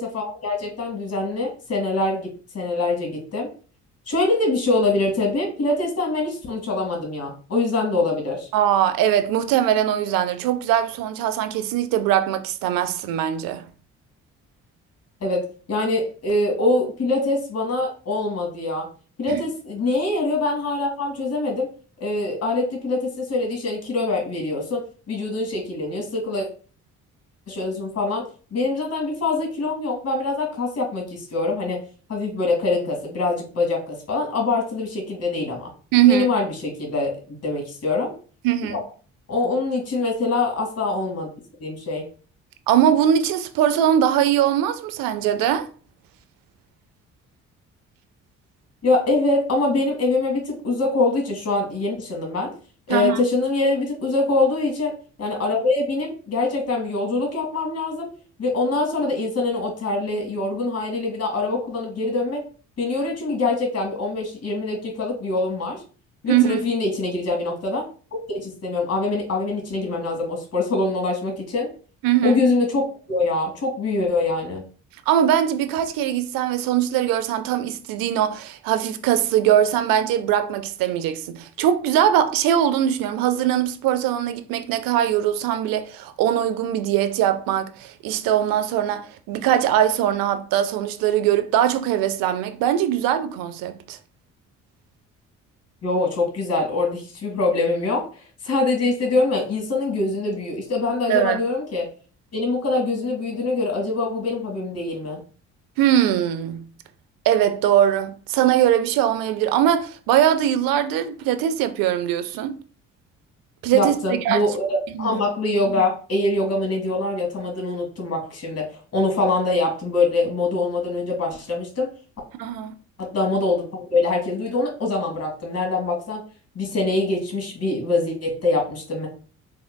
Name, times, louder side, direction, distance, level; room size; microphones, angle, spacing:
voice 1, 0.0-3.5 4.1-8.5 15.2-18.9 19.2-21.7 22.0-26.5 27.5-28.2 28.5-31.8 32.1-35.7 36.0-37.2 37.4-38.1 38.7-38.8 39.3-41.3 41.6-42.0 48.8-52.5 52.9-58.1 58.4-62.4 62.8-65.8 66.2-67.9 68.1-71.7 72.2-74.6 95.8-98.1 98.4-101.9 102.3-105.2 113.7-121.9 123.0-126.2 126.6-129.1, left 2 dB, 45° left, 1.9 m, -24 dB
voice 2, 8.5-13.7 19.3-19.4 35.9-36.3 38.4-38.8 42.7-45.7 52.9-53.2 66.3-66.7 72.0-72.4 75.1-94.0 101.1-101.4 105.8-106.7 107.3-112.6 113.6-114.4 114.9-115.2 122.4-122.7, right 10 dB, 70° right, 0.5 m, -21 dB
3.6 x 3.4 x 2.2 m
hypercardioid pair, 50°, 35 cm